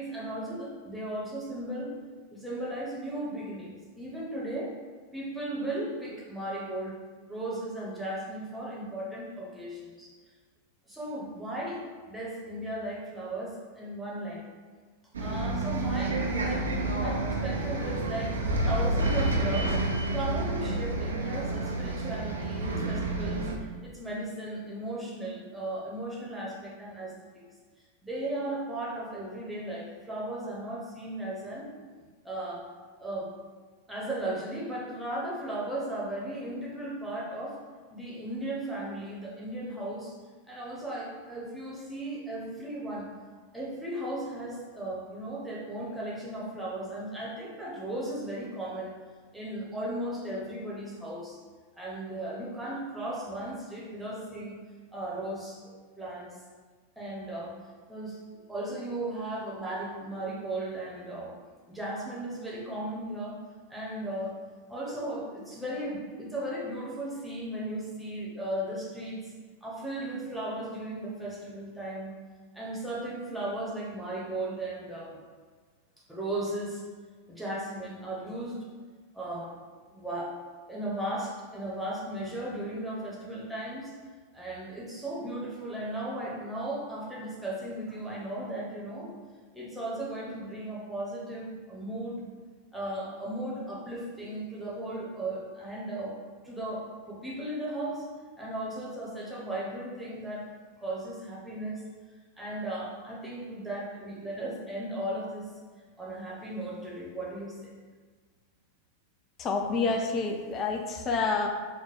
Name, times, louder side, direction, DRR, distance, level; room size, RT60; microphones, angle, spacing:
voice 1, 0.0-1.9 2.3-4.7 5.1-7.0 7.3-10.1 10.9-11.8 12.1-14.5 15.2-19.8 20.1-27.5 28.0-31.7 32.2-32.7 33.0-33.3 33.9-37.6 37.9-40.1 40.5-43.1 43.5-48.9 49.3-51.4 51.8-54.5 54.9-56.3 57.0-57.6 57.9-58.2 58.5-61.3 61.7-63.4 63.7-64.4 64.7-69.3 69.6-72.1 72.5-75.2 76.1-76.8 77.3-78.7 79.1-79.5 79.9-80.4 80.7-83.9 84.3-89.1 89.5-92.2 92.7-96.1 96.4-98.1 98.4-100.5 100.8-101.8 102.4-105.5 106.0-107.7, right 1 dB, 5° right, -5 dB, 0.9 m, -36 dB
Bus, 15.1-23.6, right 2 dB, 70° right, 0.4 m, -29 dB
voice 2, 109.4-111.5, left 4 dB, 30° left, 4 dB, 0.4 m, -28 dB
3.1 x 2.2 x 4.1 m, 1.5 s
figure-of-eight pair, 90°, 0 cm